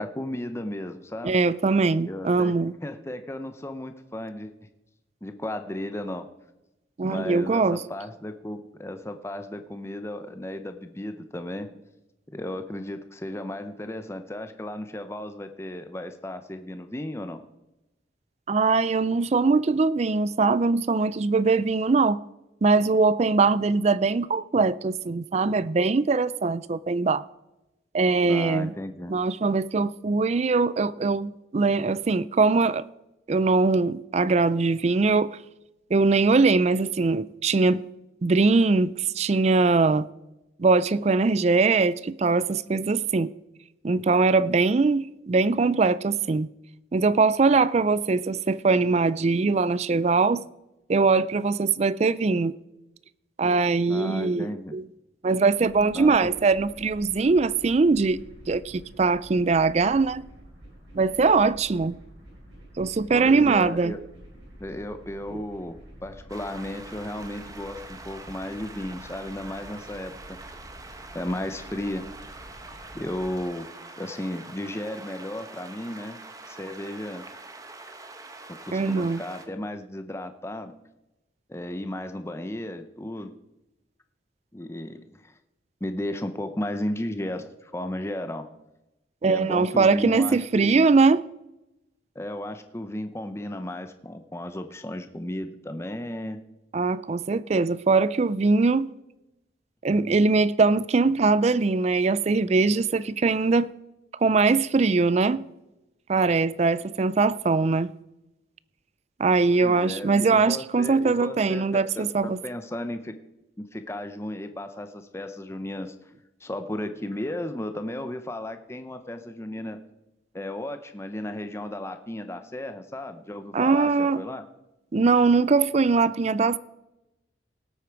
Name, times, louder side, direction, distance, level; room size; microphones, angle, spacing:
voice 1, 0.0-1.4 2.1-2.5 2.8-4.5 5.2-6.3 7.0-11.7 12.3-17.4 28.2-29.1 53.9-54.7 55.9-56.2 63.2-64.0 64.6-70.4 71.1-72.1 72.9-73.7 74.0-76.2 76.5-77.3 78.5-80.7 81.5-83.3 84.5-85.3 85.8-88.5 89.2-90.8 92.1-96.4 109.5-113.2 113.6-116.1 116.4-119.8 120.3-124.4, left 1 dB, 15° left, 0.6 m, -34 dB
voice 2, 1.2-2.7 7.0-7.8 18.5-22.2 22.6-27.2 27.9-28.7 29.1-32.9 33.3-35.3 35.9-37.8 38.2-40.1 40.6-43.3 43.8-46.5 46.9-50.4 50.9-52.5 53.4-54.9 55.2-58.2 58.5-60.2 60.9-62.0 62.8-63.9 65.3-65.4 78.7-79.2 89.2-91.2 96.7-98.9 99.8-103.7 104.2-105.4 106.1-107.9 109.2-112.4 123.5-124.2 124.9-126.6, right 4 dB, 35° right, 0.4 m, -22 dB
sound 1, 55.6-73.3, equal, 75° right, 5.3 m, -48 dB
sound 2, 66.3-79.5, right 2 dB, 20° right, 1.0 m, -44 dB
18.0 x 8.4 x 4.6 m
head